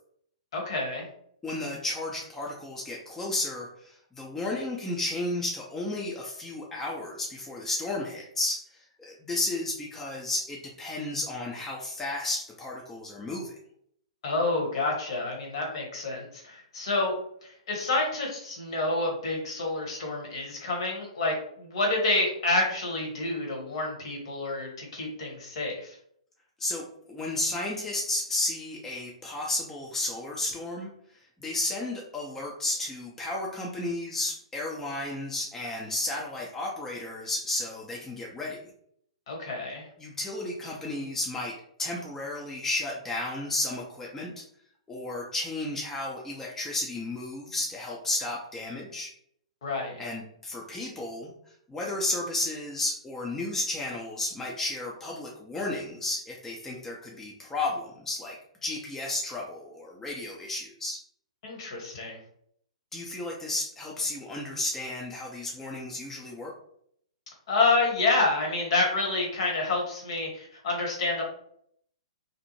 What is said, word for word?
Okay. When the charged particles get closer, the warning can change to only a few hours before the storm hits. Uh, This is because it depends on how fast the particles are moving. Oh, gotcha. I mean, that makes sense. So, if scientists know a big solar storm is coming, like, what do they actually do to warn people or to keep things safe? So, when scientists see a possible solar storm, they send alerts to power companies, airlines, and satellite operators so they can get ready. Okay. Utility companies might temporarily shut down some equipment or change how electricity moves to help stop damage. Right. And for people, weather services or news channels might share public warnings if they think there could be problems like G P S trouble or radio issues. Interesting. Do you feel like this helps you understand how these warnings usually work? Uh, yeah. I mean, that really kind of helps me understand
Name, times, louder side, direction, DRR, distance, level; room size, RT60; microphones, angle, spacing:
voice 1, 0.5-1.1 14.2-17.1 17.4-26.0 39.3-39.9 49.6-50.0 61.4-62.2 67.5-71.2, left 2 dB, 55° left, 0 dB, 1.0 m, -28 dB
voice 2, 1.4-8.6 9.0-13.5 26.6-38.7 40.0-44.3 44.9-49.1 50.0-51.3 51.7-58.4 58.6-61.0 62.9-66.5, left 2 dB, 10° left, -3 dB, 0.4 m, -33 dB
2.6 x 2.0 x 3.0 m, 0.67 s
figure-of-eight pair, 120°, 3 cm